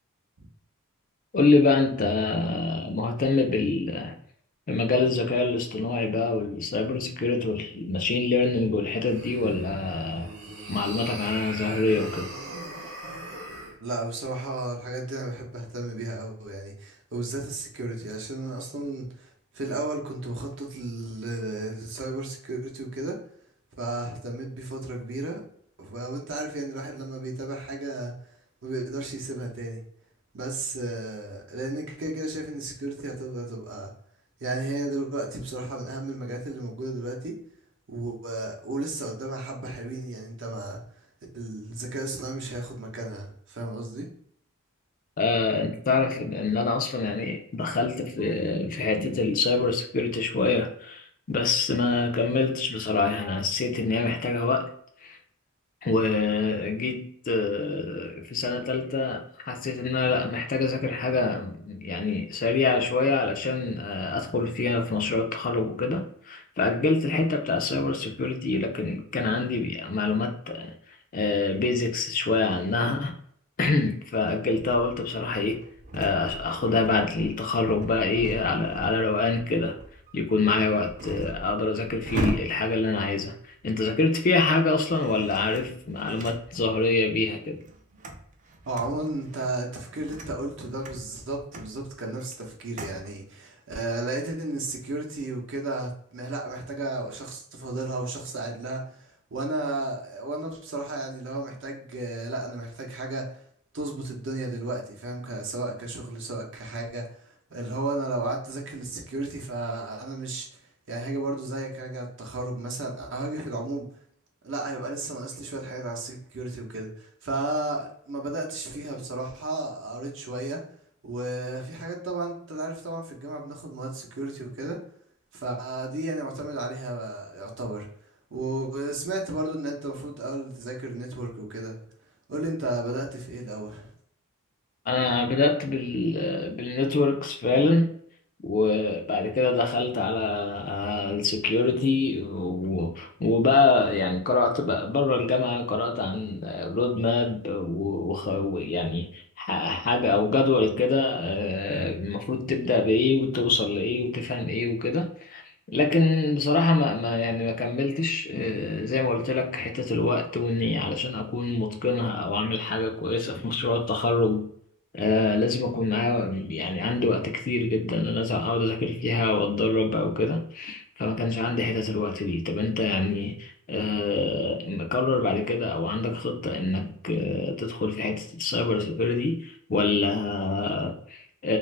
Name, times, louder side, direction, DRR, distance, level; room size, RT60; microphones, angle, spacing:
voice 1, 1.3-4.2 4.7-10.3 10.7-12.3 45.2-54.7 55.0-55.2 55.8-70.7 71.1-73.2 73.6-75.6 75.9-79.7 80.1-83.3 83.6-87.6 134.9-137.9 138.4-155.4 155.7-164.5 164.9-181.6, left 3 dB, 40° left, 4 dB, 0.4 m, -25 dB
sound 1, 9.0-13.7, right 2 dB, 85° right, 0.8 m, -38 dB
voice 2, 13.8-23.2 23.8-25.4 25.8-28.1 28.6-29.8 30.3-33.9 34.4-37.3 37.9-40.8 41.3-44.1 88.7-99.0 99.3-103.2 103.7-107.2 107.5-110.5 110.9-113.9 114.4-120.6 121.0-124.8 125.3-127.9 128.3-131.8 132.3-133.9, right 2 dB, 60° right, 0 dB, 0.7 m, -33 dB
Old Mechanism, 74.3-84.1 84.8-87.0 87.4-93.1, right 1 dB, 35° right, 0.3 m, -39 dB
2.5 x 2.5 x 3.1 m, 0.62 s
head